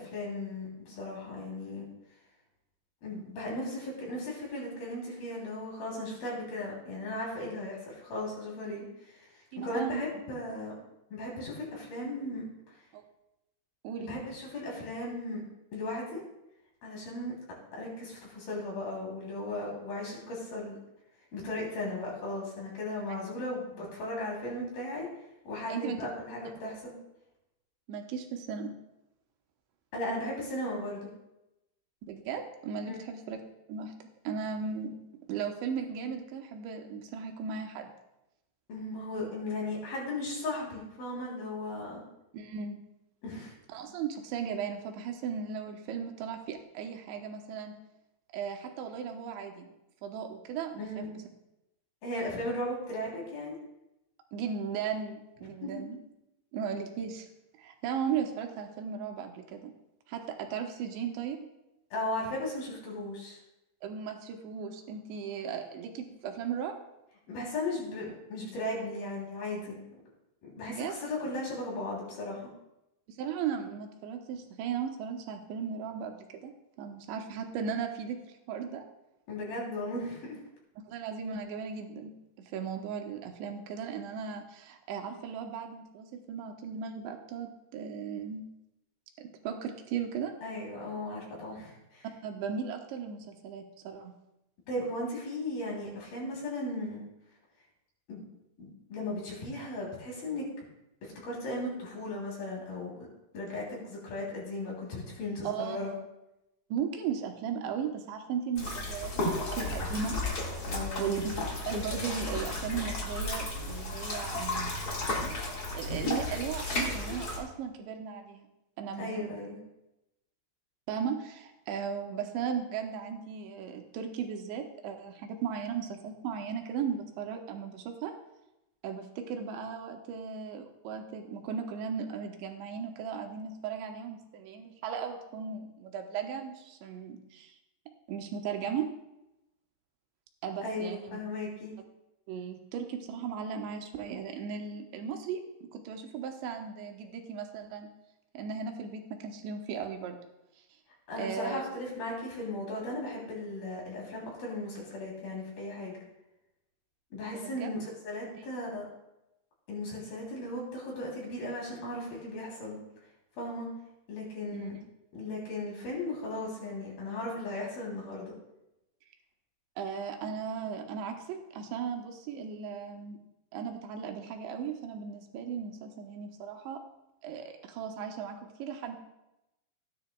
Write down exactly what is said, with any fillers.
فيلم بصراحة يعني بح- نفس الفكرة نفس الفكرة اللي اتكلمت فيها، اللي هو خلاص انا شفتها قبل كده، يعني انا عارفة ايه اللي هيحصل فخلاص هشوفها ليه. وكمان يبقى بحب بحب اشوف الافلام قولي. بحب اشوف الافلام لوحدي علشان اركز في تفاصيلها بقى، واللي هو واعيش القصة ال- بطريقتي انا بقى. خلاص انا كده معزولة وبتفرج على الفيلم بتاعي انت وحلل بقى مالك كل حاجة بتحصل. مالكيش في السينما؟ انا انا بحب السينما برضو. بجد؟ امال ليه بتحبي تتفرجي لوحدك؟ انا م- لو فيلم جامد وكده بحب بصراحة يكون معايا حد. ما هو يعني حد مش صاحبي، فاهمة اللي هو. امم انا اصلا شخصية جبانة، فبحس ان لو الفيلم طلع فيه اي حاجة مثلا، آه، حتى والله لو هو عادي فضاء وكده بخاف مم. بصراحة. هي الافلام الرعب بترعبك يعني؟ جدا جدا، ما اقولكيش. لا عمري ما اتفرجت على فيلم رعب قبل كده. حتى تعرفي سجين؟ طيب اه عارفاه بس ما شفتهوش. ما تشوفوهوش انتي. آه، ليكي في افلام الرعب؟ بحسها مش ب... مش بترعبني يعني، عادي. بحس بجد؟ قصتها كلها شبه بعض بصراحة. بصراحة انا ما اتفرجتش، تخيل انا ما اتفرجتش على فيلم رعب قبل كده، فمش عارفة حتى ان انا افيدك في الحوار ده. بجد والله. والله العظيم انا جبانة جدا في موضوع الافلام وكده، لان انا آه، عارفة اللي هو بعد ما تخلصي الفيلم على طول دماغك بقى بتقعد آه، تفكر كتير وكده. ايوه اه عارفة طبعا. بميل اكتر للمسلسلات بصراحة. طيب هو انت في يعني افلام مثلا لما بتشوفيها بتحسي انك افتكرتي ايام الطفولة مثلا، او رجعتك ذكريات قديمة كنت بتشوفيها وانت اه صغيرة؟ ممكن مش افلام قوي، بس عارفه انتي المسلسلات المصري القديمه والمسلسلات برضو ال- الافلام المصريه اللي هي عن اللي هي ليها قيمه اننا اصلا كبرنا عليها، انا م- ايوه ايوه. فاهمه. آه بس انا بجد عندي آه، التركي بالذات آه حاجات معينه، مسلسلات معينه كده اما بتفرج اما بشوفها آه بفتكر بقى وقت آه وقت ما كنا كلنا بنبقى متجمعين وكده وقاعدين نتفرج عليها ومستنيين الحلقه وتكون مدبلجه مش مش مترجمه. آه، بس ايوه يعني فهماكي. التركي بصراحة معلق معايا شوية، لأن ال- المصري كنت بشوفه بس عند جدتي مثلا، لأن هنا في البيت ما كانش ليهم فيه قوي برضو. انا بصراحة آه اختلف معاكي في الموضوع ده، انا بحب ال- الافلام اكتر من المسلسلات يعني في اي حاجة. ايه ده بحس ان بجد؟ المسلسلات ليه؟ المسلسلات اللي هو بتاخد وقت كبير قوي عشان اعرف ايه اللي بيحصل، فاهمة. لكن مم. لكن الفيلم خلاص يعني انا هعرف اللي هيحصل النهاردة. آه أنا أنا عكسك، عشان أنا بصي ال- أنا بتعلق بالحاجة قوي، فأنا بالنسبة لي المسلسل يعني بصراحة آه خلاص عايشة معاكم كتير لحد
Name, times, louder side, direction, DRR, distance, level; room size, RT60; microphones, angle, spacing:
voice 1, 0.0-1.9 3.0-9.2 9.6-10.7 11.1-12.4 14.0-15.4 15.7-16.2 16.8-17.3 17.7-20.8 21.3-25.1 25.4-26.9 29.9-31.1 32.8-33.0 38.7-42.0 43.2-43.5 50.8-51.2 52.0-53.6 55.6-55.7 61.9-63.4 67.3-69.8 70.4-72.5 79.3-80.4 90.4-92.1 94.7-97.0 98.1-98.3 98.6-100.5 101.0-103.1 103.3-106.0 110.7-111.1 119.0-119.6 140.6-141.7 151.1-156.0 157.1-158.8 159.7-162.8 163.4-163.7 164.1-164.7 165.1-168.3, left 1 dB, 55° left, -3 dB, 4.8 m, -36 dB
voice 2, 9.5-10.0 12.9-13.0 13.8-14.1 25.7-26.0 27.9-28.8 32.0-33.4 33.7-35.0 35.3-37.9 42.3-42.8 43.7-47.7 48.3-49.7 50.0-51.2 54.3-56.0 56.5-57.3 57.6-59.7 60.1-61.4 63.8-66.8 70.7-70.9 73.1-76.5 76.8-78.8 80.8-88.5 89.4-90.3 92.2-94.1 105.4-105.8 106.7-110.2 111.0-111.3 111.7-114.7 115.4-115.5 115.7-118.5 118.8-119.4 120.9-128.1 128.8-137.6 138.1-138.9 140.4-141.2 142.3-147.9 148.3-150.2 151.2-151.6 157.3-157.7 158.3-158.5 164.5-164.9 169.8-173.2 173.5-176.8 177.2-179.0, right 7 dB, 85° right, 4 dB, 3.2 m, -36 dB
sound 1, 108.6-117.4, left 2 dB, 75° left, 0.8 m, -33 dB
15.5 x 10.5 x 2.3 m, 0.91 s
omnidirectional pair, 5.1 m